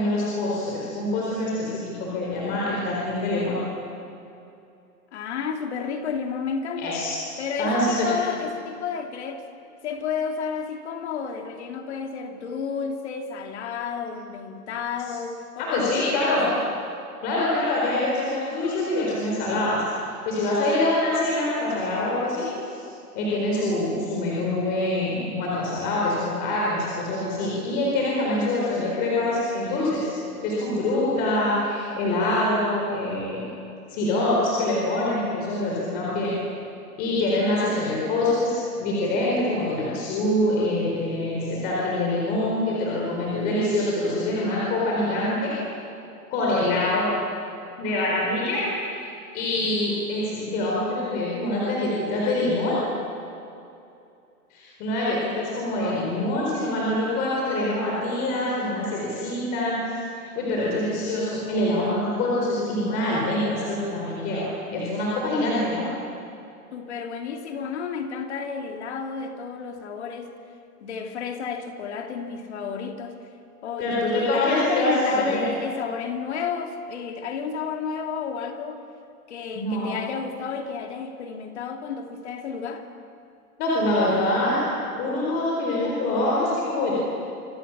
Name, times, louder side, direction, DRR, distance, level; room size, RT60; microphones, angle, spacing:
voice 1, 0.0-3.6 6.8-7.2 7.6-8.1 15.6-16.5 17.2-22.9 23.1-30.1 30.4-33.4 33.9-36.4 36.9-45.5 46.3-47.1 47.8-49.1 49.3-52.8 54.5-59.8 60.2-65.8 73.8-75.5 79.5-79.9 83.6-84.6 85.0-86.9, left 1 dB, 20° left, -4 dB, 4.5 m, -25 dB
voice 2, 5.1-7.0 7.4-9.4 9.8-16.7 66.7-70.3 70.8-73.2 73.6-78.8 79.3-82.8, left 6 dB, 45° left, 5 dB, 2.7 m, -31 dB
26.5 x 25.5 x 7.4 m, 2.6 s
hypercardioid pair, 180°, 46 cm